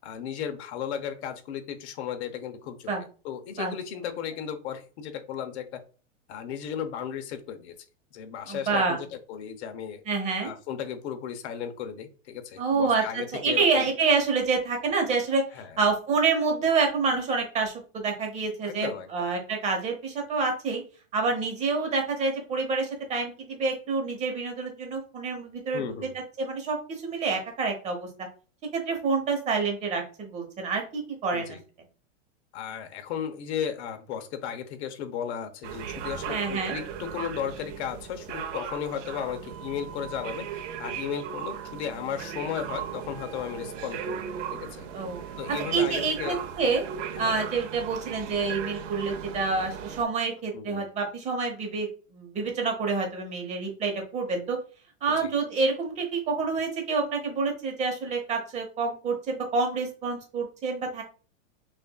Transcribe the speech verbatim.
আ নিজের ভালো লাগার কাজগুলিতে একটু সময় দেয় এটা কিন্তু খুব বাহ! জরুরি। তো এই যে বাহ! এগুলি চিন্তা করে কিন্তু পরে যেটা করলাম যে একটা আ নিজের জন্য বাউন্ডারি সেট করে দিয়েছি। যে বাসায় আসলে এখন বাহ! যেটা করি যে আমি হ্যাঁ, হ্যাঁ। আ ফোনটাকে পুরোপুরি সাইলেন্ট করে দেই। ঠিক আছে? ও বসে আচ্ছা, আগে আচ্ছা। থেকে এটাই এরকম এটাই আসলে যে থাকে না যে আসলে হ্যাঁ, আ ফোনের মধ্যেও এখন মানুষ অনেকটা আসক্ত দেখা গিয়েছে যে একদম, আ একদম। একটা কাজের পেশা তো আছেই। আবার নিজেও দেখা যায় যে পরিবারের সাথে টাইম কি দিবে একটু নিজের বিনোদনের জন্য ফোনের ভিতরে হুম, ঢুকে হুম। যাচ্ছে। মানে সবকিছু মিলে একাকার একটা অবস্থা। সেক্ষেত্রে ফোনটা সাইলেন্ট এ রাখছেন বলছেন। আর কি, কি করেন জি। আসলে? আর এখন এই যে আ বসকে তো আগে থেকে আসলে বলা আছে যে যদি আসলে হ্যাঁ, হ্যাঁ। অতিরিক্ত কোনো দরকারি কাজ হয় শুধু তখনই হয়তোবা আমাকে ইমেইল করে জানাবে। আর ইমেইল করলেও যদি আমার সময় হয় তখন হয়তোবা আমি রেসপন্ড করব। ঠিক আছে? ও তো আচ্ছা এইভাবে এই যে আগে এই থেকে ক্ষেত্রে আ যেটা বলছিলেন যে ইমেইল করলে যেটা আসলে সময়ের হুম, ক্ষেত্রে হুম। হয়তোবা আপনি সময় বিবেক বিবেচনা করে হয়তোবা মেইলের রিপ্লাইটা করবেন। তো আ জি। যদি এরকমটা কি কখনো হয়েছে কেউ আপনাকে বলেছে যে আসলে কাজ কম করছে বা কম রেসপন্স করছেন বা থাক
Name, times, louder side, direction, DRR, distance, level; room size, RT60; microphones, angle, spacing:
voice 1, 0.0-5.8 6.3-7.8 8.1-10.0 10.4-13.9 15.5-15.8 18.6-19.3 25.7-26.2 31.3-31.6 32.5-44.9 45.4-46.4 47.2-47.4 50.5-50.8 55.2-55.3, left 8 dB, 55° left, 7 dB, 0.9 m, -35 dB
voice 2, 8.5-9.0 10.1-10.5 12.6-15.4 15.8-20.8 21.1-25.8 26.4-28.1 28.7-31.6 36.3-36.8 44.9-45.2 45.5-46.8 47.2-54.6 55.0-61.0, right 4 dB, 20° right, 3 dB, 0.9 m, -27 dB
BC Ferries Ferry Horn + Announcements, 35.6-50.0, right 8 dB, 70° right, 0.8 m, -37 dB
6.1 x 2.5 x 2.3 m, 0.37 s
supercardioid pair, 155°, 38 cm